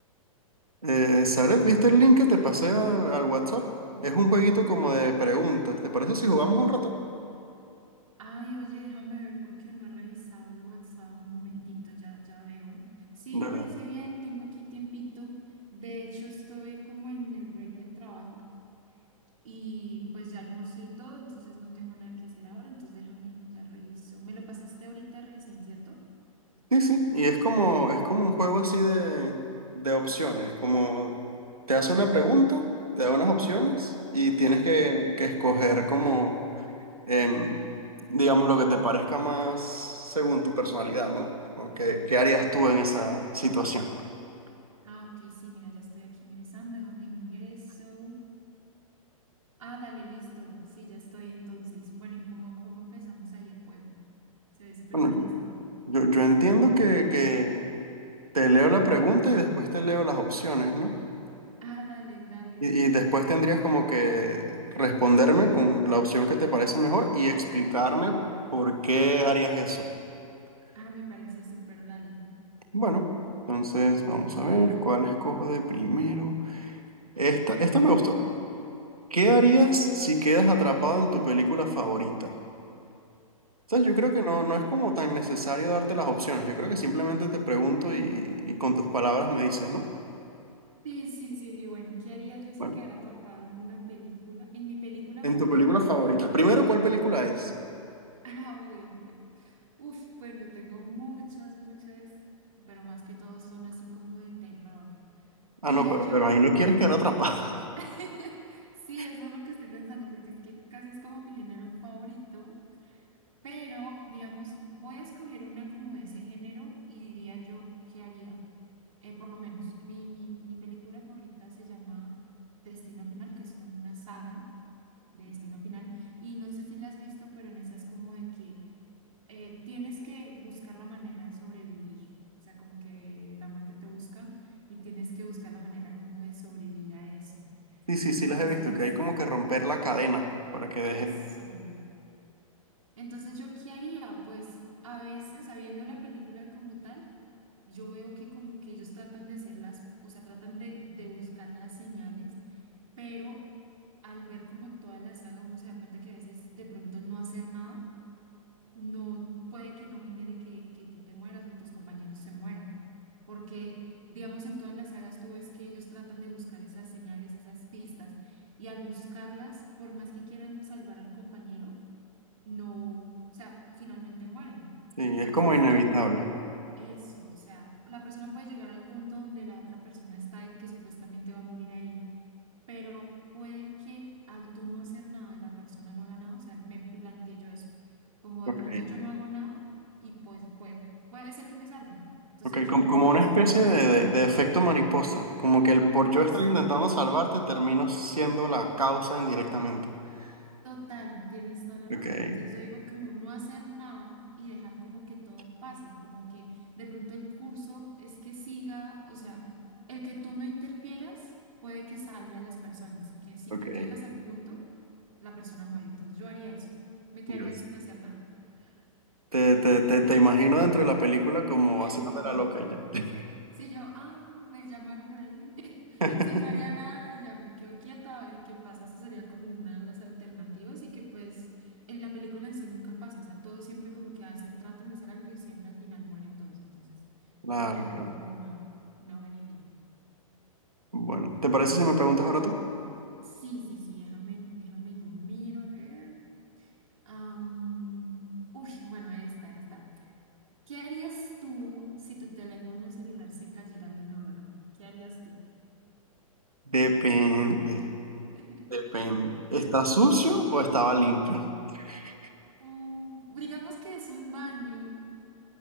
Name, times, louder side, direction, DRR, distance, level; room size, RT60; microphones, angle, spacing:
voice 1, 0.8-3.7 4.0-6.9 13.3-13.7 26.7-29.4 29.7-31.2 31.7-32.7 33.0-36.4 37.1-37.6 38.1-43.9 54.9-55.3 55.9-57.7 58.3-61.0 62.6-68.3 68.5-69.9 72.7-73.2 73.5-76.8 77.2-78.2 79.1-82.3 83.7-89.9 92.6-92.8 95.2-97.5 105.6-107.7 109.0-109.1 137.9-141.1 175.0-176.3 188.5-188.8 192.5-199.9 201.9-202.4 213.5-213.9 217.3-217.5 219.3-222.0 222.2-223.2 226.0-226.5 237.4-238.1 240.9-242.6 256.7-257.9 258.7-261.5 261.7-262.1, right 1 dB, 90° right, 4 dB, 2.4 m, -24 dB
voice 2, 8.2-12.8 13.2-15.4 15.7-18.4 19.4-25.9 44.8-48.2 49.6-53.9 54.6-55.5 61.6-62.7 70.7-72.2 90.8-95.9 98.2-102.1 102.7-104.9 105.6-106.3 107.8-112.5 112.8-112.9 113.4-117.6 117.9-118.4 119.0-122.1 122.6-124.4 125.1-128.5 129.3-132.0 132.5-134.3 134.7-137.4 138.1-138.8 140.8-141.7 143.0-144.5 144.8-147.0 147.6-152.3 153.0-153.4 154.0-157.8 158.7-162.7 163.3-163.7 164.1-171.7 172.4-173.1 173.3-174.7 175.0-176.1 176.8-182.0 182.7-183.1 183.3-187.6 188.2-189.6 190.0-190.8 191.1-192.0 192.4-193.2 196.2-196.3 200.6-206.4 206.8-209.4 209.9-211.3 211.6-214.6 215.2-216.6 217.1-218.2 218.6-218.7 221.8-222.3 223.6-231.4 231.9-237.0 237.5-238.6 239.0-239.6 243.2-246.1 246.6-246.7 247.0-248.1 248.5-249.8 250.7-254.5 254.8-255.4 258.3-258.5 262.6-264.9, right 2 dB, 70° right, -2 dB, 5.0 m, -41 dB
20.0 x 17.5 x 7.6 m, 2.7 s
figure-of-eight pair, 115°, 18 cm